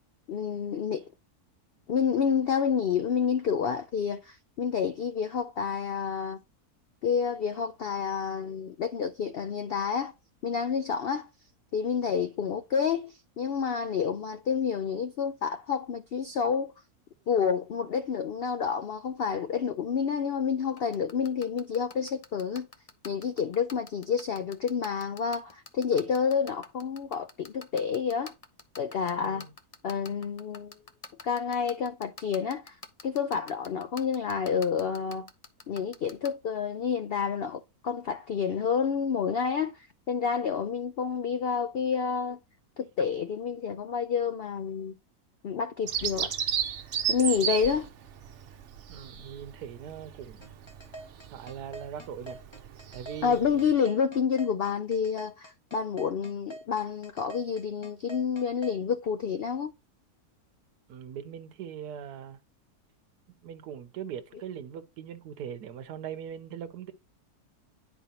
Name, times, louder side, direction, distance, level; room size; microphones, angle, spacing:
voice 1, 0.3-1.1 1.9-6.4 7.0-10.1 10.4-11.3 11.7-16.7 17.3-22.7 23.0-28.3 28.8-29.5 29.8-30.7 31.2-32.8 33.0-35.3 35.7-42.4 42.8-44.9 45.4-46.3 47.1-47.9 53.2-59.7, left 6 dB, 85° left, 0.5 m, -29 dB
sound 1, 20.8-36.3, left 4 dB, 35° left, 0.5 m, -44 dB
voice 2, 29.2-29.5 48.9-50.5 51.3-52.4 52.9-53.4 60.9-62.4 63.4-66.9, right 9 dB, 85° right, 1.3 m, -40 dB
Bird vocalization bird call bird song, 45.9-53.7, right 8 dB, 55° right, 0.9 m, -34 dB
sound 2, 50.4-58.8, right 1 dB, 20° left, 1.0 m, -44 dB
10.5 x 4.4 x 2.8 m
omnidirectional pair, 1.6 m